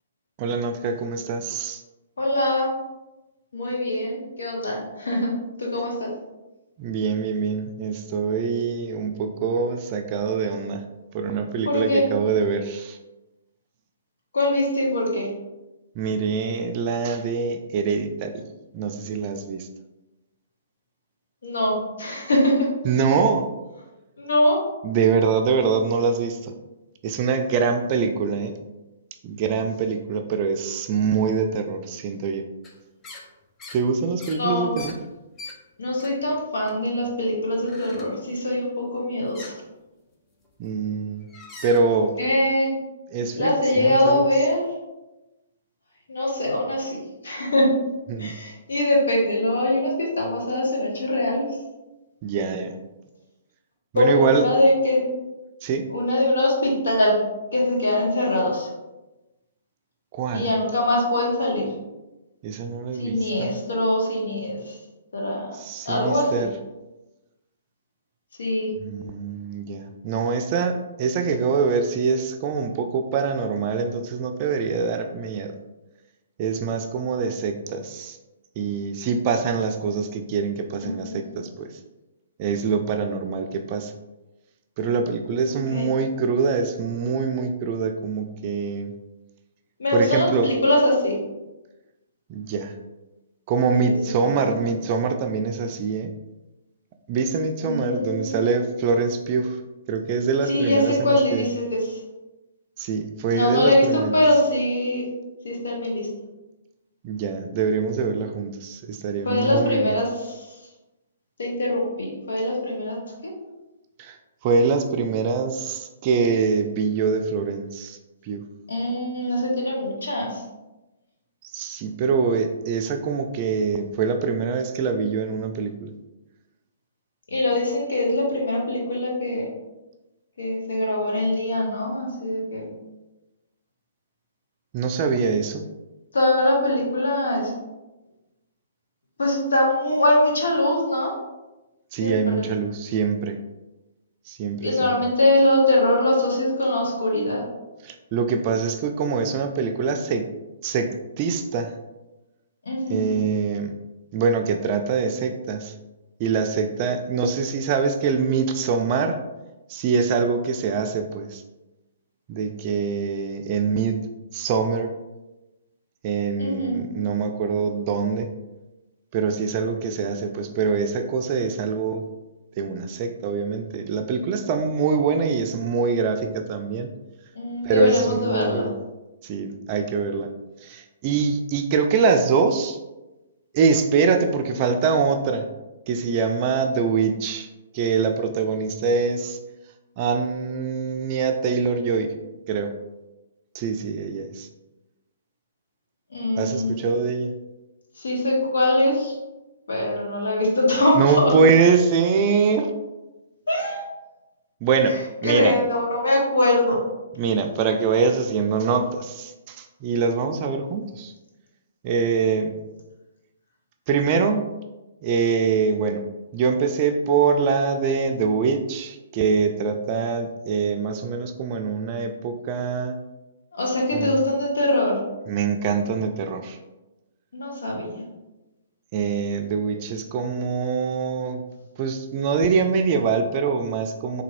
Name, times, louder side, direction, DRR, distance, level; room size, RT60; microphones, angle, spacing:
voice 1, 0.4-1.8 6.8-10.8 11.1-13.0 16.0-18.3 18.7-19.7 22.8-23.5 24.8-26.5 27.0-28.5 29.2-32.5 33.7-35.0 40.6-41.3 41.6-42.1 43.1-44.3 48.1-48.3 52.2-52.8 53.9-54.4 55.6-55.8 60.1-60.5 62.4-63.6 65.5-66.5 68.8-75.5 76.4-78.2 78.6-81.7 82.4-83.9 84.8-88.9 89.9-90.5 92.3-92.7 93.5-96.1 97.1-99.6 99.9-101.5 102.8-104.1 107.0-109.9 114.0-114.2 114.4-118.0 118.3-118.4 121.5-125.9 134.7-135.6 141.9-143.4 144.3-145.0 147.8-150.3 150.6-151.8 152.9-153.7 154.1-155.7 156.2-159.2 159.7-161.4 162.3-164.9 166.0-168.3 169.1-172.1 172.6-176.9 177.6-178.7 179.2-180.3 180.6-182.8 183.5-185.5 185.9-187.5 187.7-189.4 190.0-192.1 192.5-192.7 193.5-194.5 196.4-197.3 201.0-202.7 204.6-205.6 207.2-211.1 211.8-212.5 213.9-214.4 215.0-216.0 216.3-223.0 223.9-224.2 225.3-226.6 228.9-231.4 231.8-234.2, right 5 dB, 35° right, 5 dB, 0.3 m, -24 dB
voice 2, 2.2-2.7 3.5-5.3 5.6-6.1 11.6-12.1 14.3-15.3 21.4-22.7 24.2-24.6 34.4-34.7 35.8-39.5 42.2-42.7 43.4-44.6 46.1-47.7 48.2-51.5 53.9-55.0 55.9-57.2 57.5-58.7 60.3-61.7 63.0-64.8 65.1-65.5 65.8-66.5 68.4-68.7 80.8-81.4 85.5-85.9 89.8-91.2 93.8-94.6 97.6-98.5 100.5-102.0 103.3-105.1 105.4-106.1 109.2-110.5 111.4-113.3 118.7-120.4 127.3-129.4 130.4-132.7 136.1-137.5 139.2-141.1 142.0-142.5 144.6-147.4 152.6-153.0 166.4-166.8 177.3-178.7 196.1-196.9 198.0-199.1 199.7-201.3 203.5-203.8 205.2-206.9 223.5-225.0 227.3-228.0, left 1 dB, 70° left, -2 dB, 1.0 m, -22 dB
sound 1, 32.6-32.8 33.0-33.3 33.6-33.8 34.2-35.6 36.0-36.4 36.7-37.2 37.6-38.1 39.3-39.5 40.5-40.7 41.2-41.8, left 3 dB, 20° left, 0.5 m, -41 dB
4.0 x 2.6 x 2.6 m, 1.0 s
figure-of-eight pair, 125°, 0 cm